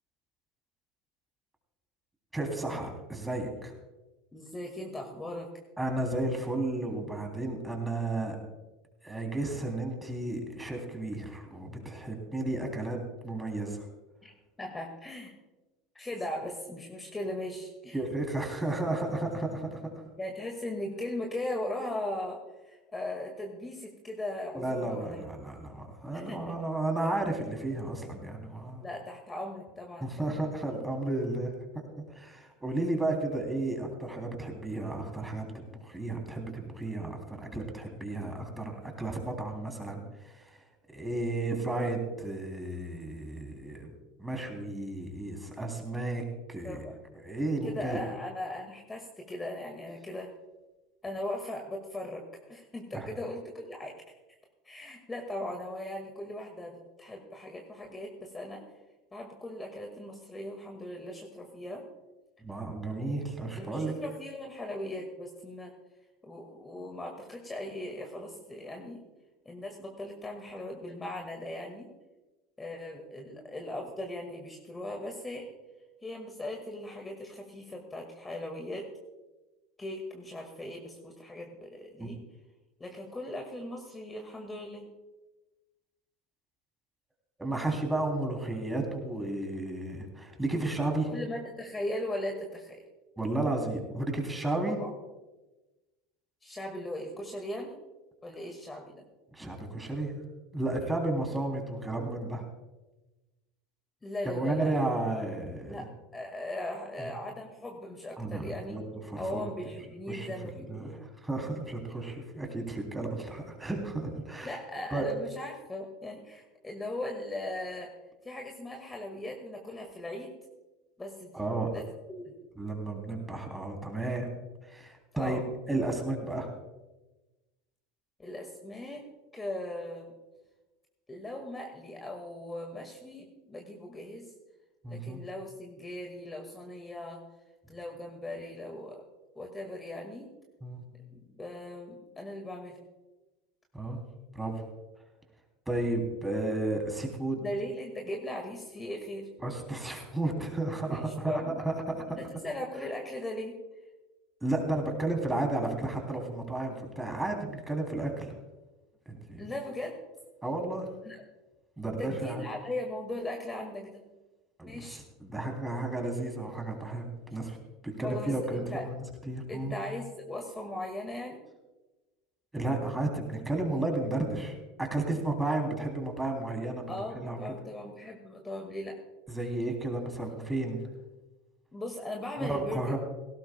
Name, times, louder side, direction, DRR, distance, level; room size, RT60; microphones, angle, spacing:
voice 1, 2.3-3.7 5.8-8.4 9.0-13.0 13.2-13.8 17.9-19.9 24.5-28.8 30.0-31.5 32.1-40.6 40.9-43.9 44.2-46.2 46.5-46.8 47.2-48.0 52.9-53.1 62.4-63.9 82.0-82.1 87.4-91.1 93.2-94.8 99.3-100.2 100.5-102.4 104.2-105.9 107.0-107.1 108.2-109.2 110.1-110.3 110.7-111.0 111.2-114.6 114.9-115.1 121.3-121.8 122.6-124.3 124.6-125.4 125.7-126.5 134.8-135.2 140.6-140.8 143.7-144.0 144.3-144.6 145.7-147.4 149.4-151.3 151.6-152.2 154.4-158.3 159.1-159.5 160.4-160.9 161.8-162.4 164.6-167.6 167.8-169.8 172.5-177.4 179.3-180.8 182.4-183.0, right 2 dB, 10° right, 2 dB, 3.3 m, -33 dB
voice 2, 4.3-5.5 14.2-14.3 14.6-15.3 15.9-18.0 20.2-22.4 22.6-25.2 26.1-26.6 28.8-30.3 46.6-50.3 51.0-53.9 54.6-58.6 59.1-61.8 63.0-63.1 63.5-65.7 66.2-69.0 69.5-71.9 72.6-75.5 76.0-78.9 79.8-82.2 82.8-84.9 91.1-92.8 94.7-94.9 96.4-97.8 98.2-99.0 104.0-104.8 105.6-105.9 106.1-108.8 109.2-111.1 114.4-117.9 118.2-120.3 121.0-121.4 121.7-121.8 122.1-122.3 125.2-125.4 128.2-129.0 129.3-130.1 131.1-134.3 134.9-137.2 137.7-139.0 139.4-140.3 140.9-142.8 147.4-149.3 150.9-151.6 152.2-153.6 159.4-160.0 161.0-161.2 161.8-164.0 164.6-165.0 168.0-168.9 169.5-171.4 176.9-179.0 181.7-183.0, left 1 dB, 15° left, 2 dB, 2.0 m, -39 dB
17.5 x 17.5 x 2.3 m, 1.1 s
figure-of-eight pair, 75°, 0 cm